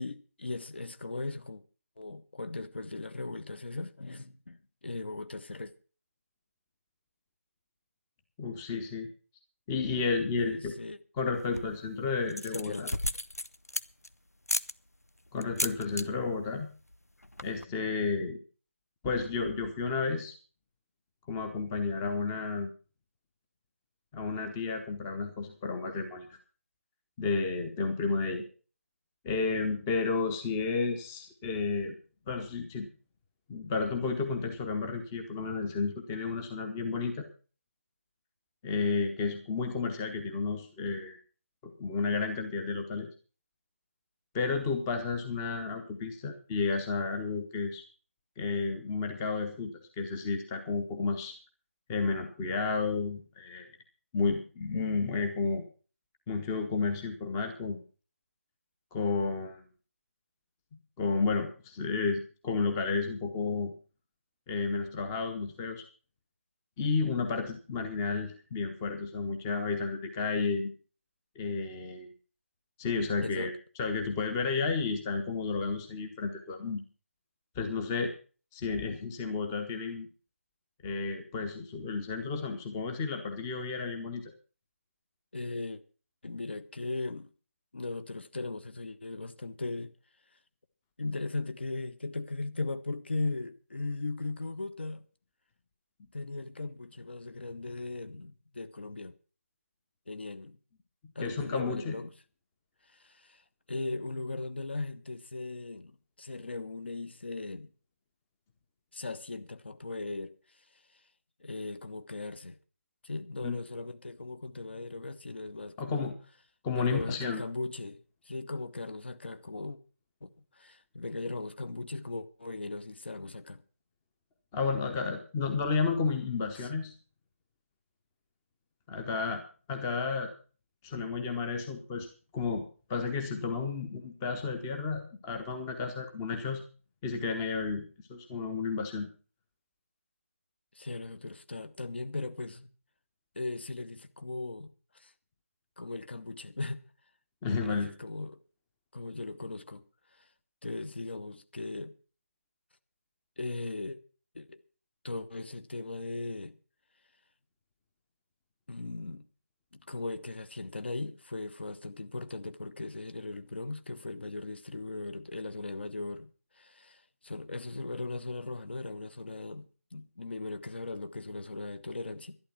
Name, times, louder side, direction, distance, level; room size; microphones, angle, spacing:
voice 1, 0.0-1.6 2.0-5.7 10.4-11.0 12.5-12.9 73.2-73.5 85.3-85.8 86.2-87.3 87.7-89.9 91.0-95.0 96.1-99.1 100.1-100.6 101.1-102.1 102.9-103.4 103.7-107.7 108.9-110.4 111.4-112.6 113.0-116.1 116.7-118.0 118.2-119.8 120.2-123.6 126.5-126.7 140.7-142.7 143.3-145.1 145.8-146.8 147.5-148.4 148.9-149.8 150.2-150.3 150.6-151.9 153.4-154.0 154.3-154.6 155.0-156.5 158.7-159.2 159.9-166.3 166.5-172.4, left 3 dB, 45° left, 1.1 m, -38 dB
voice 2, 8.4-9.1 9.7-10.8 11.2-12.9 15.3-16.7 17.4-18.4 19.0-20.3 21.3-22.7 24.1-26.3 27.2-28.4 29.2-32.0 32.3-32.9 33.5-37.2 38.6-41.2 41.8-43.1 44.3-47.8 48.4-51.3 51.9-53.7 54.1-55.7 56.3-57.8 58.9-59.6 61.0-63.7 64.5-65.8 66.8-70.7 71.4-72.1 72.8-73.5 73.8-76.8 77.6-78.1 78.5-80.1 80.8-84.3 101.2-102.0 113.4-113.6 115.8-116.1 116.6-117.4 124.5-126.9 128.9-129.4 129.7-130.3 130.8-132.1 132.3-132.6 132.9-136.6 137.0-139.1 147.4-147.9, left 4 dB, 10° left, 0.8 m, -32 dB
sound 1, 11.3-11.8 12.3-14.1 14.5-14.7 15.4-16.1 16.3-16.7 16.9-17.0 17.2-17.6, left 1 dB, 90° left, 0.8 m, -33 dB
12.0 x 11.5 x 5.9 m
figure-of-eight pair, 160°, 8 cm